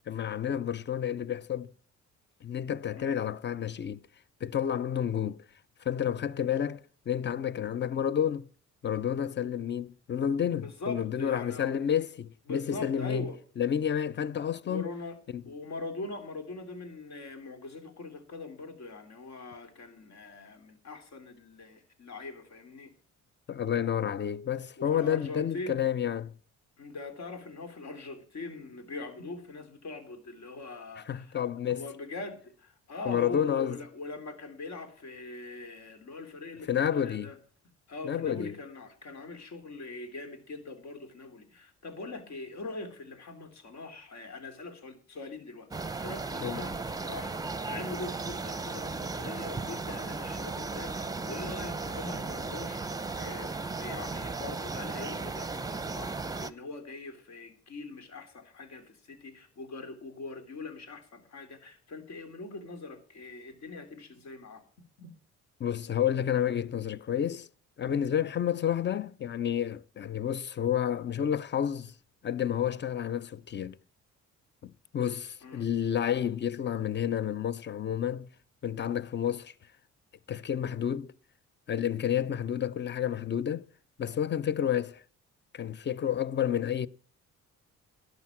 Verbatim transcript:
لما عندنا في برشلونة ايه اللي بيحصل؟ ان انت بتعتمد على قطاع الناشئين، بتطلع منه نجوم. فانت لو خدت بالك ان انت عندك كان عندك مارادونا، مارادونا سلم مين؟ رونالدينو، بالظبط رونالدينو راح يعني. مسلم ميسي، ميسي بالظبط سلم مين؟ ايوه. لامين يامال. فانت اصلا ورونا انت ومارادونا مارادونا ده من آه، معجزات كرة القدم برضو، يعني هو كان آه، من احسن اللعيبة، فاهمني. الله ينور عليك. بس وفي فهو ده ده الارجنتين، الكلام يعني. ده تعرف ان هو في الارجنتين بيعبدوه، في ناس بتعبد اللي هو طب هو ميسي، بجد. اه مارادونا و- قصدي. ول- ولما كان بيلعب في اللي هو الفريق اللي في في ايطاليا نابولي، ده، اه في نابولي نابولي. كان كان عامل شغل جامد جدا برضه في نابولي. طب بقول لك ايه، ايه رايك في اللي محمد صلاح؟ آه، انا اسالك سؤال سؤالين دلوقتي. ايه رايك في محمد صلاح مع انه جاب جول الاسيستات وجاب تهديف وبتاع؟ وايه رايك في محمد صلاح آه، يعني برضه هل هيجي زي محمد صلاح، وان هو جاي في جيل مش احسن حاجه في السيتي، وجار- وجوارديولا مش احسن حاجه؟ فانت إيه من وجهة نظرك، آه، الدنيا هتمشي ازاي معاه؟ بص هقول لك انا وجهة نظري كويس. انا بالنسبه لي محمد صلاح ده يعني، يعني بص هو مش هقول لك حظ قد ما هو اشتغل على نفسه كتير. بص امم. اللعيب يطلع من هنا من مصر عموما، وانت عندك في مصر التفكير محدود، الامكانيات محدوده، كل حاجه محدوده. بس هو كان فكره واسع، كان فكره اكبر من اي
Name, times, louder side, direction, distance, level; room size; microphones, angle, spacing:
voice 1, 0.1-1.7 2.4-4.0 4.4-5.4 5.8-8.5 8.8-13.3 13.6-14.9 15.3-15.4 23.5-26.3 31.1-31.9 33.1-33.8 36.7-37.3 38.0-38.5 46.4-46.7 65.6-67.5 67.8-71.9 72.2-73.8 74.6-78.3 78.6-79.5 80.3-81.1 81.7-83.6 84.0-85.0 85.5-86.9, left 9 dB, 35° left, 0.6 m, -30 dB
voice 2, 10.6-11.8 12.5-13.4 14.6-15.2 15.4-22.9 24.8-25.7 26.8-31.4 31.7-37.4 37.9-64.6 65.0-65.1 75.4-75.7, left 3 dB, 65° left, 3.2 m, -42 dB
sound 1, 45.7-56.5, right 3 dB, 10° right, 0.8 m, -36 dB
12.0 x 9.7 x 6.0 m
cardioid pair, 105°, 30 cm